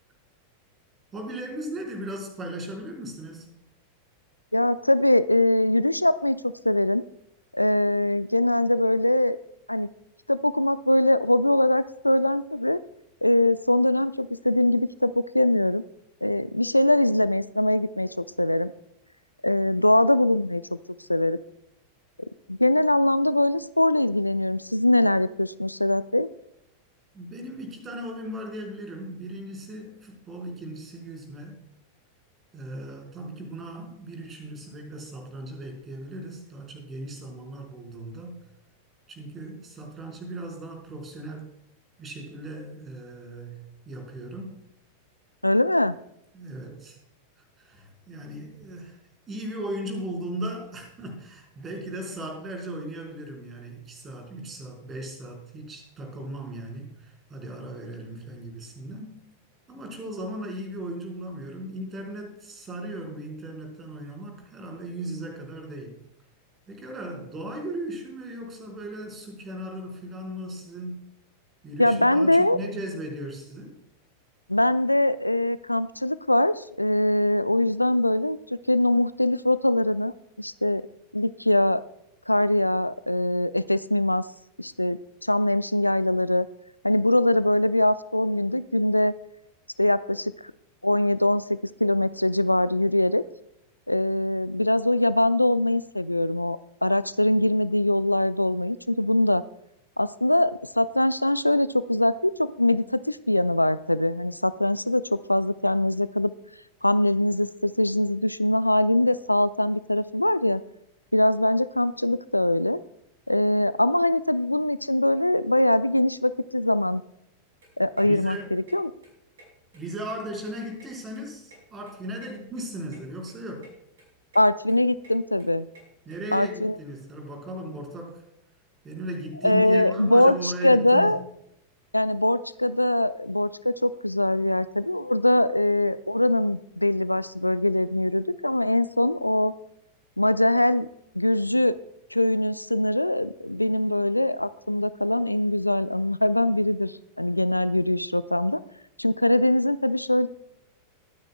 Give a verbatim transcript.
Hobileriniz nedir? Biraz paylaşabilir misiniz? Ya tabii e, yürüyüş yapmayı çok severim. E, genelde böyle hani kitap okumak böyle hobi olarak söylense de e, son dönem çok istediğim gibi kitap okuyamıyorum. E, bir şeyler izlemeyi, sinemaya gitmeyi çok severim. E, doğada bulunmayı çok çok severim. Genel anlamda böyle sporla ilgileniyorum. Siz neler yapıyorsunuz Serhat Bey? Benim iki tane hobim var diyebilirim. Birincisi futbol, ikincisi yüzme. Ee, tabii ki buna bir üçüncüsü belki de satrancı da ekleyebiliriz. Daha çok geniş zamanlar bulduğunda. Çünkü satrancı biraz daha profesyonel bir şekilde e, yapıyorum. Öyle mi? Evet. Yani e, iyi bir oyuncu bulduğumda belki de saatlerce oynayabilirim. Yani iki saat, üç saat, beş saat hiç takılmam yani. Hadi ara verelim falan gibisinden. Ama çoğu zaman da iyi bir oyuncu bulamıyorum. İnternet sarıyor bu internetten oynamak. Herhalde yüz yüze kadar değil. Peki öyle doğa yürüyüşü mü yoksa böyle su kenarı falan mı sizin Ya yürüyüşte ben daha çok de ne cezbediyor sizi? Bende e, kampçılık var. E, o yüzden böyle Türkiye'nin o muhtelif rotalarını işte Likya, Karya, e, Efes Mimas, işte Çamlıhemşin yaylaları hani buralara böyle bir hafta on günlük günde işte yaklaşık on yedi on sekiz kilometre civarı yürüyerek e, biraz o yabanda olmayı seviyorum. O araçların girmediği yollarda olmayı. Çünkü bunu da aslında satrançtan şöyle çok uzak değil, çok meditatif bir yanı var tabii. Hani satrançta da çok fazla kendinize kalıp hamlelerinizi, stratejinizi düşünme halini de sağaltan bir tarafı var ya. Biraz bence kampçılık da öyle. Ee, ama hani tabii bunun için böyle bayağı bir geniş vakitli zaman e, ayırmak Rize, gerekiyor. Rize Ardeşen'e gittiyseniz Artvin'e de gitmişsinizdir. Yoksa yok. Artvin'e gittim tabii. Nereye Artvin. gittiniz? Hadi bakalım ortak. Benimle gittiğim bir yer var Ee, mı acaba oraya gittiniz mi? Borçka'da Yani Borçka'da, Borçka çok güzel bir yer tabii. Orada e, oranın belli başlı bölgelerini yürüdük ama en son o Macahel Gürcü köyünün sınırı benim böyle aklımda kalan en güzel anlardan biridir. Hani genel yürüyüş rotamda. Çünkü Karadeniz'in tabii şöyle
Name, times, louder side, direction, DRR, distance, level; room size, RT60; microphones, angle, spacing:
voice 1, 1.1-3.6 27.1-31.6 32.5-38.4 39.1-41.5 42.0-44.6 46.3-47.0 47.6-49.0 49.3-59.2 59.7-66.0 66.7-71.1 71.6-73.7 118.0-118.5 119.7-123.7 126.1-128.3 128.8-131.2, right 1 dB, 20° right, 1 dB, 4.5 m, -37 dB
voice 2, 4.5-7.0 7.5-9.4 9.7-9.9 10.3-12.8 13.2-15.8 16.2-18.7 19.4-20.6 21.1-21.4 22.5-26.3 45.4-46.0 71.8-72.6 74.5-78.4 78.7-80.9 81.1-81.8 82.3-84.3 84.6-86.5 86.8-89.1 89.8-90.5 90.8-93.2 93.9-99.4 100.0-106.3 106.8-110.6 111.1-112.8 113.3-117.0 117.8-118.9 124.3-125.7 126.3-126.7 129.4-131.2 131.9-139.5 140.2-140.9 141.1-141.8 142.1-148.6 149.0-150.3, left 1 dB, 85° left, 17 dB, 0.3 m, -22 dB
sound 1, 117.4-126.1, right 1 dB, 60° right, 5.5 m, -55 dB
22.5 x 9.5 x 2.3 m, 0.80 s
figure-of-eight pair, 90°, 0 cm